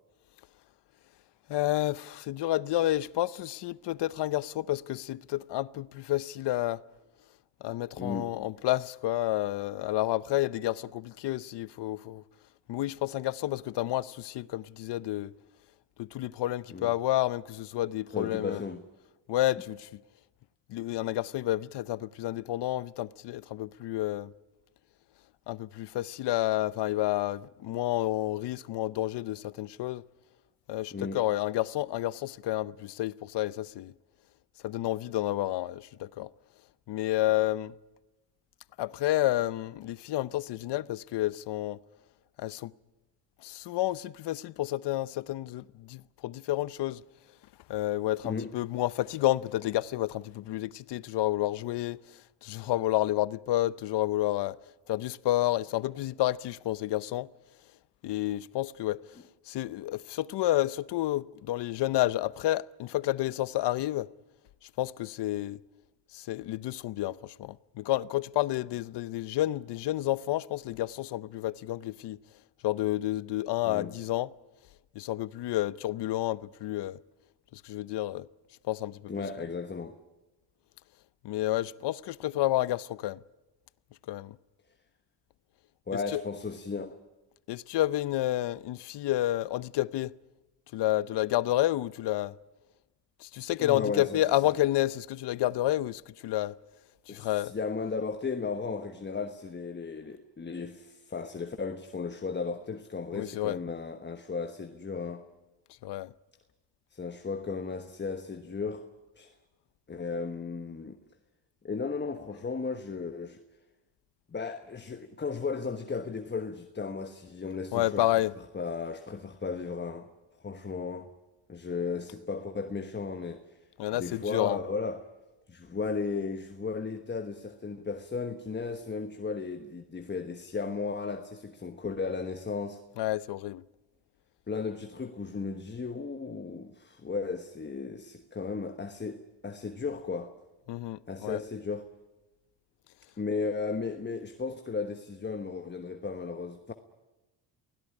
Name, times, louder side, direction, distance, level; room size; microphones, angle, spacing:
voice 1, 1.5-6.8 7.6-12.2 12.7-15.3 16.0-18.6 19.3-20.0 20.7-24.3 25.5-30.0 30.7-33.9 34.6-36.3 36.9-37.7 38.8-41.8 42.4-42.7 43.4-47.0 47.7-54.6 54.9-57.3 58.0-59.0 59.5-64.1 64.8-65.6 66.1-72.2 72.6-74.3 74.9-77.0 77.5-78.3 78.7-79.1 81.2-83.2 84.1-84.4 86.1-86.2 87.5-90.1 90.7-92.4 93.2-96.6 97.1-97.5 103.1-103.6 105.8-106.1 117.7-118.3 123.8-124.6 133.0-133.6 140.7-141.4, left 15 dB, 60° left, 0.7 m, -30 dB
voice 2, 8.0-8.3 16.7-16.9 18.1-18.8 30.9-31.2 48.2-48.5 73.6-73.9 79.1-80.0 85.9-87.0 93.6-94.2 97.1-105.3 106.9-108.9 109.2-109.3 109.9-111.0 111.6-113.4 114.3-118.2 118.5-120.1 120.4-121.1 121.5-123.4 123.9-125.0 125.5-132.8 134.5-140.3 141.1-141.8 143.2-146.7, left 4 dB, 25° left, 1.2 m, -35 dB
24.0 x 17.0 x 9.9 m
cardioid pair, 90°, 46 cm